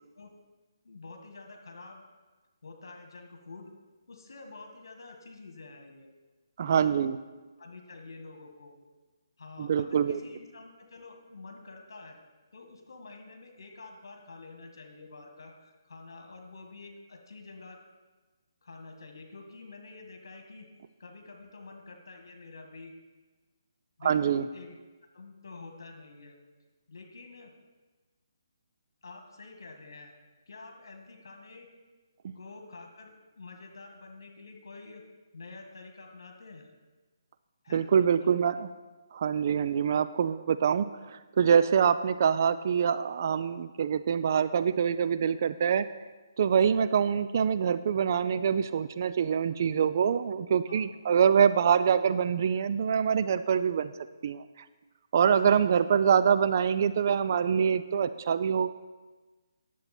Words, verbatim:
तो बहुत ही ज़्यादा खराब होता है जंक फूड, उससे बहुत ही ज़्यादा अच्छी चीज़ें हैं ये, हाँ जो जी। खानी चाहिए लोगों को। हाँ, अगर बिल्कुल, किसी बिल्कुल। इंसान का चलो मन करता है, तो उसको महीने में एक आध बार खा लेना चाहिए बाहर का खाना, और वो भी एक अच्छी जगह खाना चाहिए, क्योंकि मैंने ये देखा है कि कभी-कभी तो मन करता ही है मेरा भी, हाँ बिल्कुल जी। एक खत्म तो होता नहीं है। लेकिन आप सही कह रहे हैं, क्या आप हेल्दी खाने को खाकर मज़ेदार बनने के लिए कोई नया तरीका अपनाते हैं? बिल्कुल, हेल्दी बिल्कुल, बनाने मैं के लिए? हाँ जी, हाँ जी, मैं आपको बताऊँ, तो जैसे आपने कहा कि अ, हम क्या कहते हैं, बाहर का भी कभी-कभी दिल करता है, तो वही मैं कहूँगा कि हमें घर पे बनाने का भी सोचना चाहिए उन चीज़ों को, क्योंकि हाँ, अगर वह बाहर जाकर बन रही हैं, तो वह हमारे घर पर भी बन सकती हैं। और अगर हम घर पर ज़्यादा बनाएँगे, तो वह हमारे लिए एक तो अच्छा भी होगा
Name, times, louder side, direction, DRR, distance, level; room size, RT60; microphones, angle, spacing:
voice 1, 0.8-2.0 2.6-3.7 4.1-6.1 6.6-7.0 7.6-8.7 9.4-12.2 12.5-17.8 18.6-20.7 21.0-22.9 24.0-24.8 25.1-26.4 26.9-27.5 29.0-30.1 30.5-31.7 32.3-35.0 35.3-36.7 37.6-38.3 48.6-48.7 50.7-50.8 55.2-55.8, left 3 dB, 70° left, 4 dB, 1.7 m, -48 dB
voice 2, 6.6-7.2 9.6-10.2 24.0-24.5 32.2-32.3 37.7-38.7 39.1-45.9 46.4-53.9 54.2-54.4 55.1-58.7, right 7 dB, 45° right, 13 dB, 0.4 m, -25 dB
10.5 x 7.3 x 4.3 m, 1.3 s
figure-of-eight pair, 150°, 2 cm